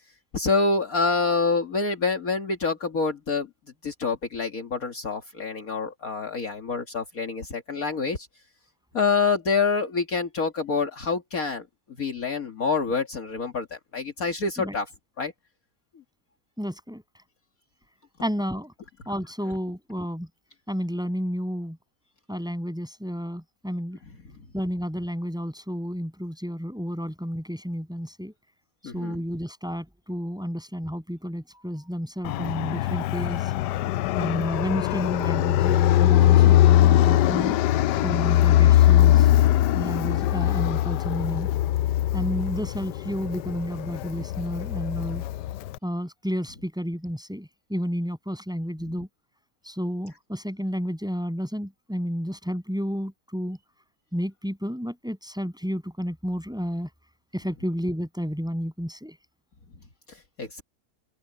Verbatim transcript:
So uh, when, it, when when we talk about the this topic, like importance of learning, or uh, yeah, importance of learning a second language, uh, there we can talk about how can we learn more words and remember them. Like it's actually so Right. tough, right? That's correct. And uh, also, um I mean, learning new uh, languages. Uh, I mean, learning other language also improves your overall communication. You can say, so Hmm. you just start to understand how people express themselves in different ways. And uh, when you study a language, you also try to get to know the language histories, language. Uh, I mean, culture meaning, and this helps you becoming a better listener and a, a clear speaker, you can say, even in your first language though. So a second language uh, doesn't, I mean, just help you to make people, but it's helped you to connect more uh, effectively with everyone, you can say.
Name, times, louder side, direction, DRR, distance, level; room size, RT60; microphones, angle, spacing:
voice 1, 0.3-3.5 3.8-8.3 8.9-14.9 15.2-15.3 24.3-24.4 28.8-29.2 48.8-48.9 60.1-60.6, left 4 dB, 55° left, 2.3 m, -27 dB
voice 2, 16.6-17.0 18.2-18.7 19.0-20.3 20.7-21.8 22.3-24.0 24.5-28.3 28.8-33.5 34.2-37.6 38.0-39.3 39.7-41.5 42.1-45.2 45.8-49.1 49.6-53.6 54.1-56.9 57.3-59.1, equal, ahead, 6.8 m, -31 dB
Fixed-wing aircraft airplane, 32.2-45.8, left 13 dB, 80° left, 1.1 m, -21 dB
open air
omnidirectional pair, 1.8 m